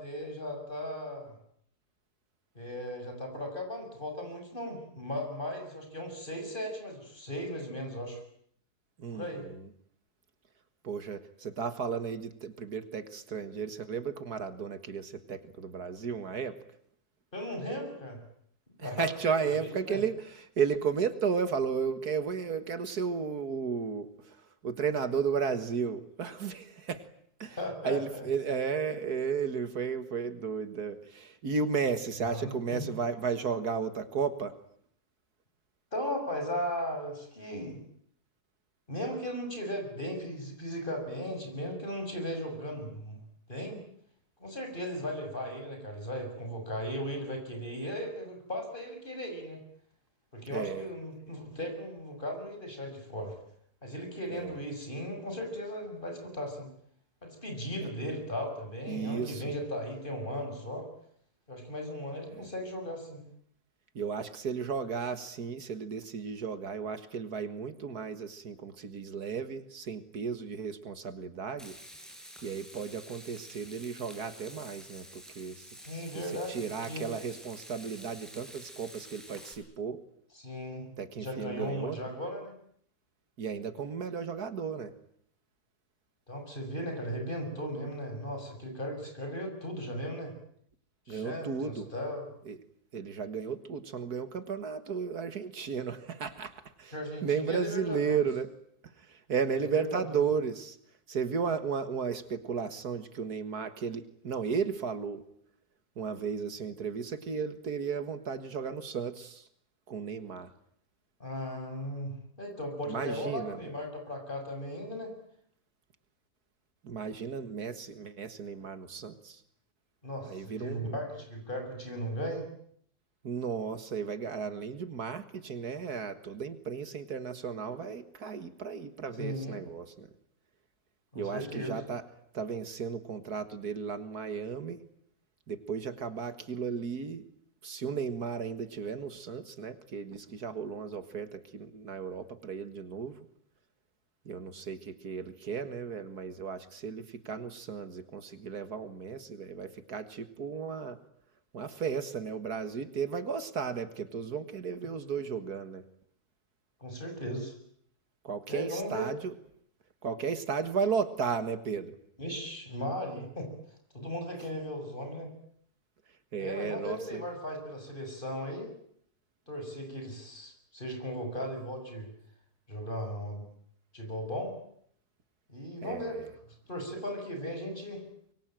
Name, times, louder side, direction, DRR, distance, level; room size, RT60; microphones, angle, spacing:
voice 1, 0.0-1.3 2.5-8.2 9.1-9.5 17.3-18.2 18.8-20.0 27.5-28.3 32.2-32.8 35.9-37.8 38.9-43.2 43.5-43.8 44.4-49.6 50.3-53.3 53.8-56.7 57.2-60.8 61.5-63.2 75.8-76.5 76.9-77.1 80.3-80.9 81.2-82.5 86.3-90.3 91.1-92.3 96.9-98.2 99.6-100.0 111.2-115.1 120.0-122.5 129.2-129.6 131.1-131.8 156.8-157.5 158.5-159.1 162.2-163.5 163.9-165.3 166.4-168.7 169.5-172.1 172.7-173.4 173.9-174.5 175.5-176.2 176.7-178.0, equal, 30° left, 4 dB, 6.6 m, -37 dB
voice 2, 9.0-9.7 10.8-16.6 18.8-24.4 24.6-27.1 27.4-27.6 27.8-34.6 50.5-50.9 54.3-54.5 57.8-57.9 58.9-59.5 62.3-62.5 64.0-71.8 72.4-76.0 76.5-80.0 81.0-82.1 83.4-84.9 91.1-91.9 92.5-92.6 92.9-96.9 97.2-98.5 99.0-100.8 101.1-105.2 106.0-109.4 109.9-110.5 112.9-113.6 116.8-119.4 120.3-121.0 123.2-130.1 131.2-132.0 132.3-134.8 135.5-137.2 137.6-143.3 144.3-151.0 151.5-155.8 158.2-159.3 160.0-162.0 166.3-167.2 175.8-176.3, right 6 dB, 75° right, 11 dB, 2.2 m, -34 dB
Frying (food), 71.6-79.5, equal, ahead, 6.0 m, -49 dB
24.5 x 23.5 x 9.0 m, 0.67 s
omnidirectional pair, 1.7 m